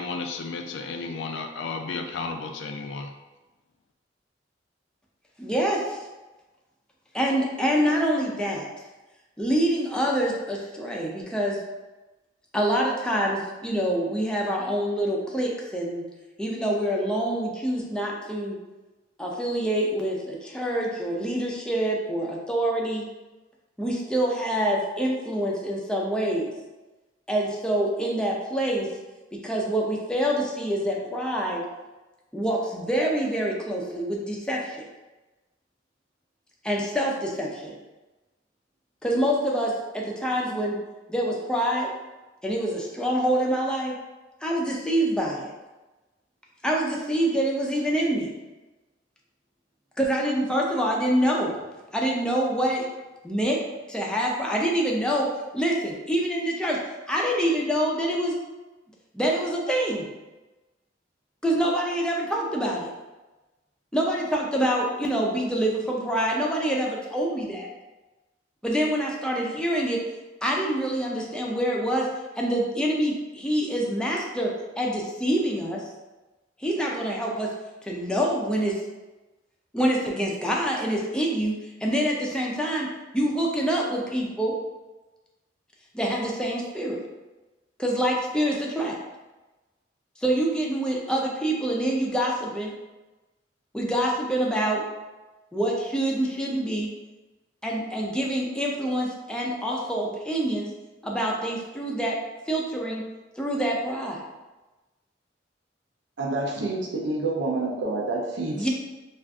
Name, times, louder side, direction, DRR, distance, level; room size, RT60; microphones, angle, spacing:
voice 1, 0.0-3.1, left 4 dB, 70° left, 5 dB, 0.4 m, -33 dB
voice 2, 5.4-6.0 7.1-8.7 9.4-11.6 12.5-16.0 16.4-18.6 19.2-23.0 23.8-26.5 27.3-28.9 29.3-31.6 32.3-34.9 36.6-37.8 39.0-40.8 41.1-41.9 42.4-44.0 44.4-45.5 46.6-48.3 50.0-51.5 51.9-52.9 53.2-53.6 53.9-58.4 59.1-60.1 61.4-62.9 63.9-67.7 68.6-70.1 70.4-72.1 72.4-75.8 76.6-77.6 77.8-78.8 79.7-84.6 85.9-87.0 87.8-89.0 90.2-92.7 93.7-94.9 95.5-96.9 97.6-100.7 101.0-102.2 102.5-103.1 103.4-104.3 108.5-108.7, right 1 dB, 5° left, -2 dB, 0.4 m, -26 dB
voice 3, 106.2-108.7, right 2 dB, 75° right, -2 dB, 0.6 m, -28 dB
2.5 x 2.4 x 3.4 m, 1.1 s
head